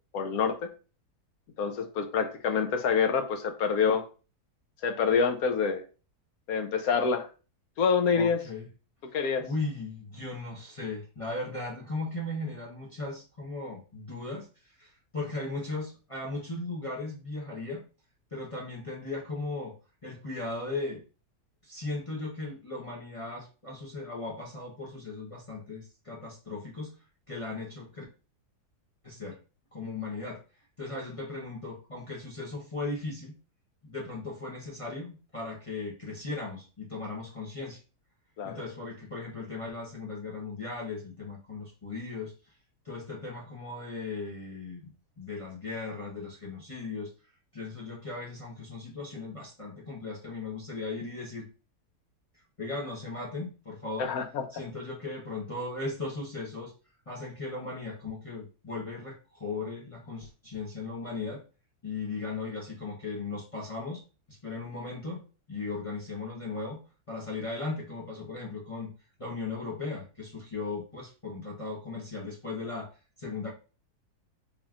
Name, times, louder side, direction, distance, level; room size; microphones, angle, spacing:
voice 1, 0.1-0.7 1.6-4.0 4.8-5.8 6.5-7.3 7.8-8.4 9.1-9.4 38.4-38.6 54.0-54.4, left 6 dB, 70° left, 1.1 m, -26 dB
voice 2, 8.1-8.7 9.1-17.8 18.3-19.8 20.0-21.0 21.6-27.0 27.3-28.0 29.0-29.4 29.7-30.4 30.8-33.3 33.8-37.8 38.4-42.3 42.8-47.1 47.5-51.5 52.3-54.1 54.5-56.7 57.1-61.4 61.8-64.0 64.3-66.8 67.1-68.9 69.2-72.9 73.2-73.5, left 3 dB, 30° left, 0.7 m, -37 dB
4.4 x 3.4 x 2.4 m
omnidirectional pair, 1.7 m